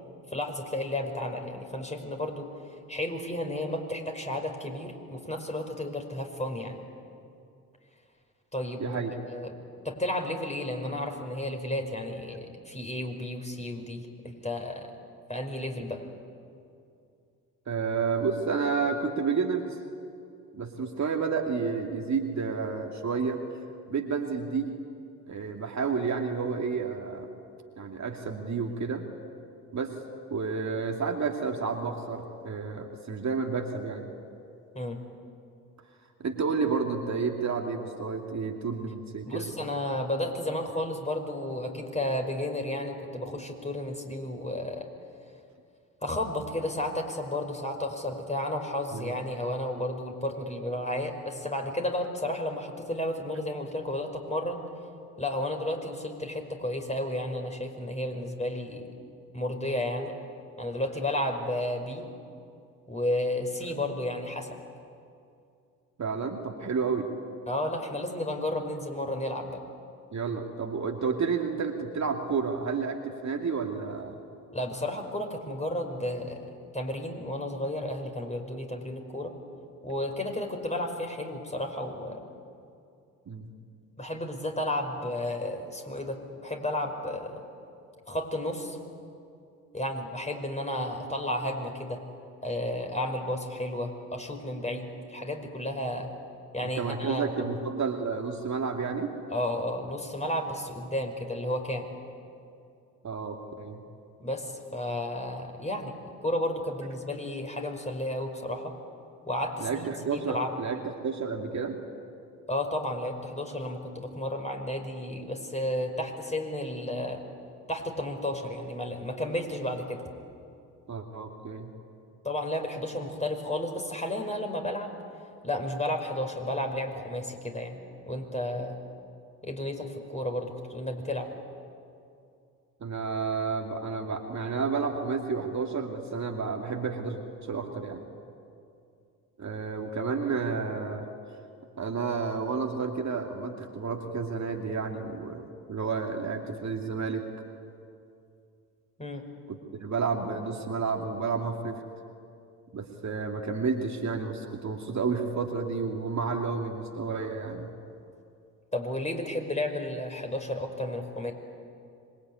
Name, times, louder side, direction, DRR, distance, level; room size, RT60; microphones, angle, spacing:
voice 1, 0.3-2.5 2.9-6.8 8.5-9.0 9.3-9.6 9.8-14.9 15.3-16.0 34.7-35.0 39.3-44.9 46.0-54.6 55.2-58.9 59.3-60.1 60.6-62.1 62.9-64.6 67.5-69.6 74.5-79.3 79.8-82.2 84.0-87.5 88.1-88.8 89.7-92.0 92.4-96.1 96.5-97.4 99.3-101.9 104.2-108.8 109.3-110.6 112.5-117.2 117.7-120.0 122.2-125.0 125.4-128.8 129.4-131.3 149.0-149.3 158.7-161.3, left 1 dB, 15° left, 3 dB, 5.3 m, -32 dB
voice 2, 8.8-9.1 17.7-19.8 20.5-23.4 23.9-24.7 25.3-27.3 27.8-29.1 29.7-30.0 30.3-34.1 36.2-39.5 48.9-49.1 66.0-67.1 70.1-74.1 83.3-83.5 96.6-99.1 103.0-103.8 109.6-111.8 120.9-121.7 132.8-138.0 139.4-141.1 141.8-147.3 149.5-151.8 152.7-157.7, right 5 dB, 40° right, 2 dB, 2.6 m, -31 dB
26.0 x 22.5 x 9.7 m, 2.5 s
hypercardioid pair, 50°, 45 cm